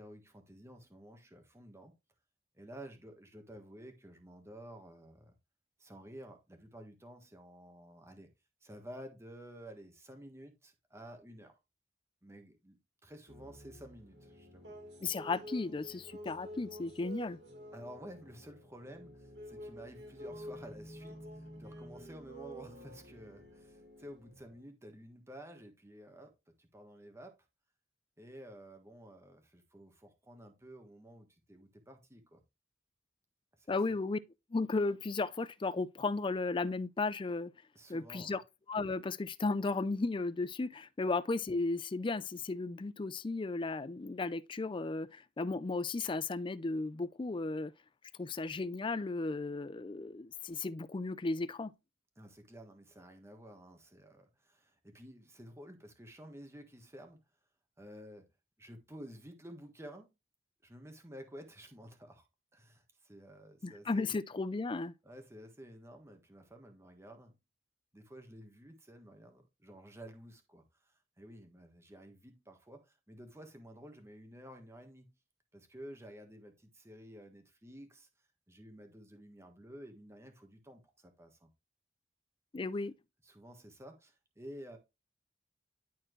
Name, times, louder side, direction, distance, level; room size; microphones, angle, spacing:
voice 1, 0.0-1.9 2.5-5.3 5.8-8.3 8.6-11.5 12.2-14.7 17.7-26.3 26.6-27.3 28.2-32.4 33.6-34.0 37.7-38.4 52.2-57.2 57.8-58.2 58.6-60.1 60.6-62.3 62.5-64.2 65.0-67.4 67.9-75.1 75.5-78.1 78.5-81.5 83.2-84.8, equal, 15° right, 1.4 m, -52 dB
sound 1, 13.3-24.6, equal, 70° right, 2.4 m, -50 dB
voice 2, 15.0-17.4 33.7-34.2 34.5-37.5 37.9-38.4 38.7-47.7 48.2-51.7 63.6-64.9 82.5-82.9, left 3 dB, 25° left, 0.4 m, -35 dB
11.0 x 4.3 x 3.1 m
head